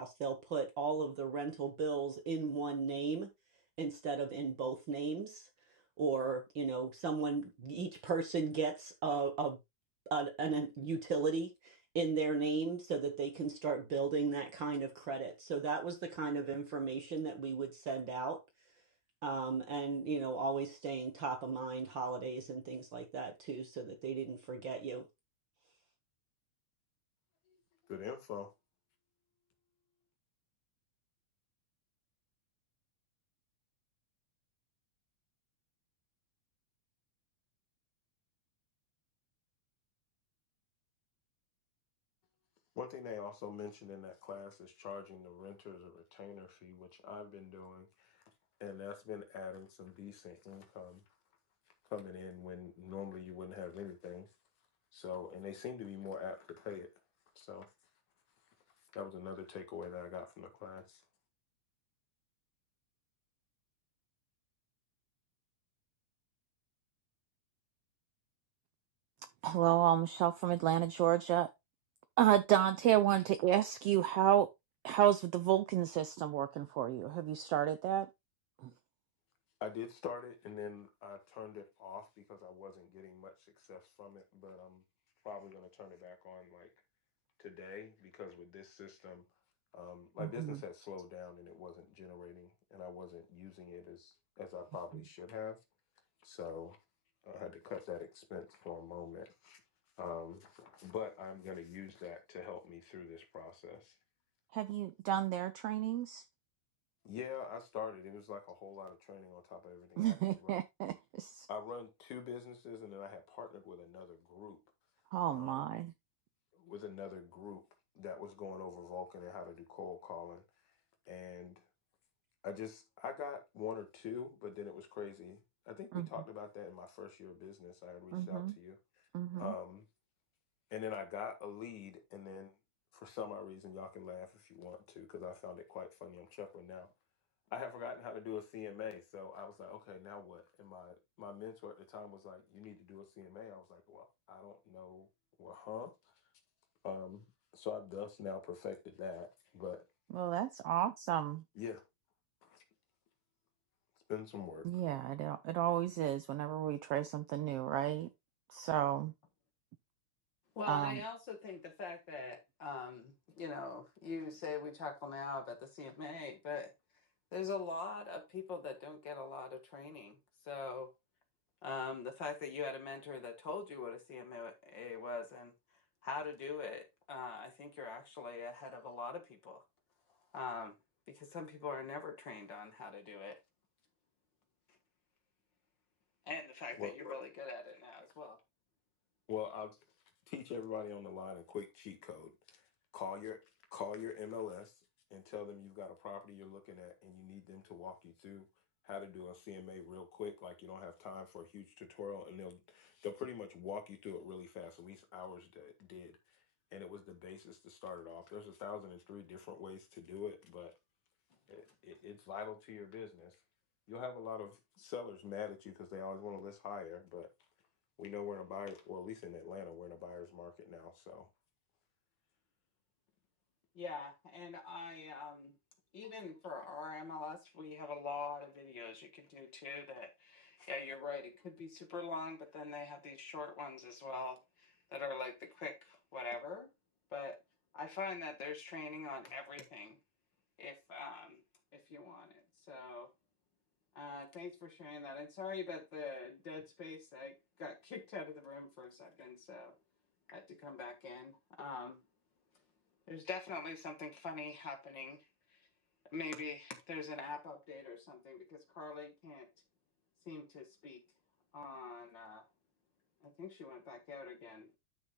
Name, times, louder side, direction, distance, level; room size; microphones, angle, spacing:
voice 1, 0.0-3.3 3.8-5.4 6.0-9.6 10.1-18.4 19.2-25.0, right 4 dB, 50° right, 1.5 m, -36 dB
voice 2, 27.9-28.5 42.8-48.2 48.6-51.0 51.9-54.3 54.9-56.9 57.4-57.7 58.9-61.0 79.6-84.8 85.2-86.7 87.4-89.2 89.7-95.6 96.2-96.8 97.2-99.6 100.0-103.9 107.0-110.6 111.5-114.6 115.3-115.7 116.5-117.6 118.0-120.4 121.1-121.6 122.4-125.4 125.7-128.8 129.4-129.8 130.7-132.5 132.9-136.9 137.5-145.1 145.4-145.9 146.8-147.3 147.5-149.8 151.6-151.8 152.4-152.6 154.1-154.7 186.8-187.0 189.3-189.8 190.3-192.6 192.9-193.4 193.7-194.7 195.1-198.5 198.8-206.2 206.7-210.7 211.5-213.4 213.9-217.3 218.0-221.3, left 7 dB, 85° left, 3.1 m, -45 dB
voice 3, 69.4-71.5 72.2-74.5 74.8-78.1 78.6-78.7 90.2-90.6 104.5-106.2 110.0-111.5 115.1-115.9 125.9-126.1 128.1-128.6 129.1-129.5 150.1-151.4 154.6-158.1 158.5-159.1 160.7-160.9, right 12 dB, 80° right, 1.3 m, -31 dB
voice 4, 160.6-166.7 167.3-170.2 170.4-170.9 171.6-175.5 176.0-179.6 180.3-180.7 181.1-183.4 186.3-188.4 223.8-225.6 225.9-236.7 237.1-237.4 237.7-240.0 240.6-241.4 241.7-243.1 244.0-249.8 250.3-252.0 253.1-255.2 256.1-259.5 260.3-261.0 261.5-262.5 263.2-264.8, left 4 dB, 45° left, 1.9 m, -44 dB
12.5 x 6.4 x 2.3 m
omnidirectional pair, 3.4 m